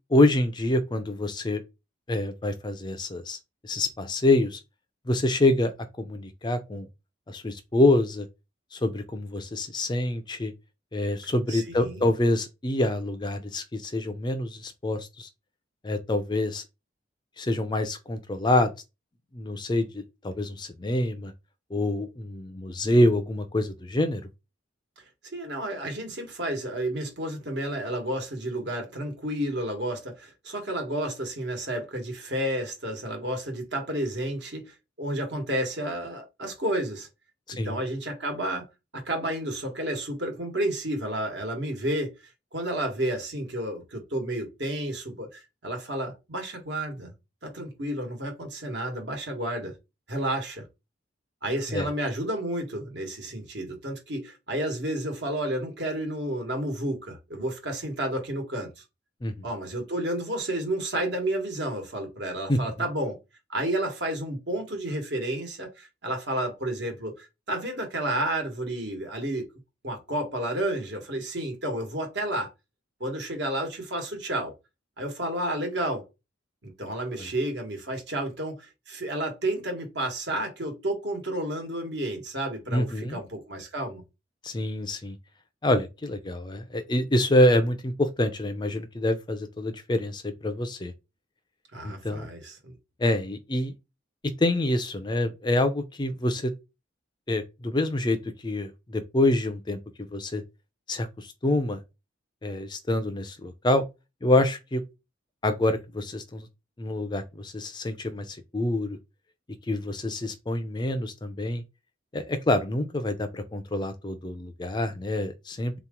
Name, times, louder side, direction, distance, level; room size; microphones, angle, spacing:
voice 1, 0.1-1.6 2.1-3.4 3.6-4.6 5.1-5.7 6.0-6.9 7.3-8.3 8.7-10.5 10.9-15.3 15.8-16.6 17.4-18.7 19.3-21.3 21.7-24.2 37.6-37.8 51.7-51.9 59.2-59.3 62.5-62.6 77.1-77.2 82.7-83.2 84.4-85.2 85.6-90.9 91.8-92.3 93.0-93.7 94.4-96.5 97.3-99.8 100.1-100.4 100.9-101.8 102.4-103.8 104.2-104.8 105.4-106.5 106.8-109.0 109.7-111.6 112.1-115.7, left 1 dB, 25° left, 0.4 m, -26 dB
voice 2, 11.5-12.1 25.3-37.1 37.6-38.7 38.9-42.1 42.5-47.1 47.4-49.7 50.1-50.6 51.4-58.8 59.4-63.2 63.5-69.5 69.8-72.5 73.0-74.5 75.0-76.0 76.6-84.0 91.7-92.7, right 1 dB, 60° right, 1.3 m, -31 dB
3.7 x 3.0 x 3.6 m
head